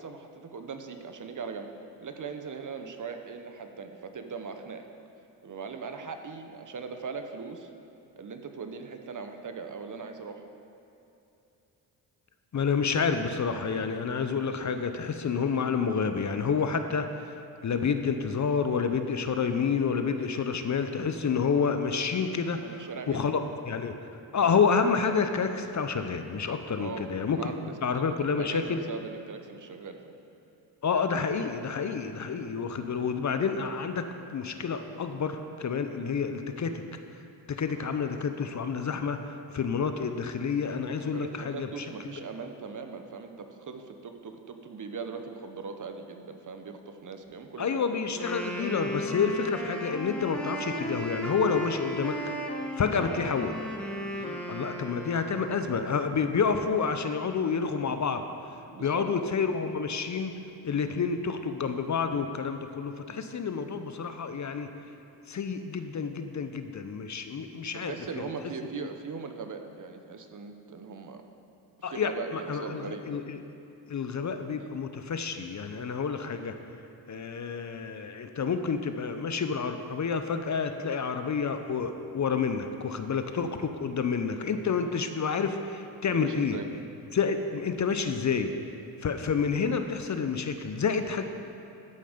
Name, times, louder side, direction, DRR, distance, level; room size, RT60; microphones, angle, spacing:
voice 1, 0.0-1.7 2.0-4.8 5.4-7.7 8.2-10.4 22.6-23.2 26.8-30.1 41.0-47.8 54.2-54.4 58.7-59.1 67.7-71.2 71.8-73.1 74.6-74.7 86.1-86.7, right 5 dB, 40° right, 6 dB, 1.0 m, -40 dB
voice 2, 12.5-17.3 17.6-22.8 23.1-23.9 24.3-27.5 27.8-28.8 30.8-34.0 34.3-36.7 37.5-41.9 47.6-52.2 52.8-53.6 54.5-58.2 58.8-60.3 60.6-64.7 65.3-68.2 68.7-68.9 71.8-73.4 73.9-76.5 77.1-86.6 87.1-88.5 89.0-91.2, left 5 dB, 40° left, 8 dB, 0.7 m, -29 dB
Wind instrument woodwind instrument, 48.1-55.8, equal, ahead, 1.4 m, -35 dB
13.5 x 5.2 x 5.1 m, 2.9 s
supercardioid pair, 60°, 46 cm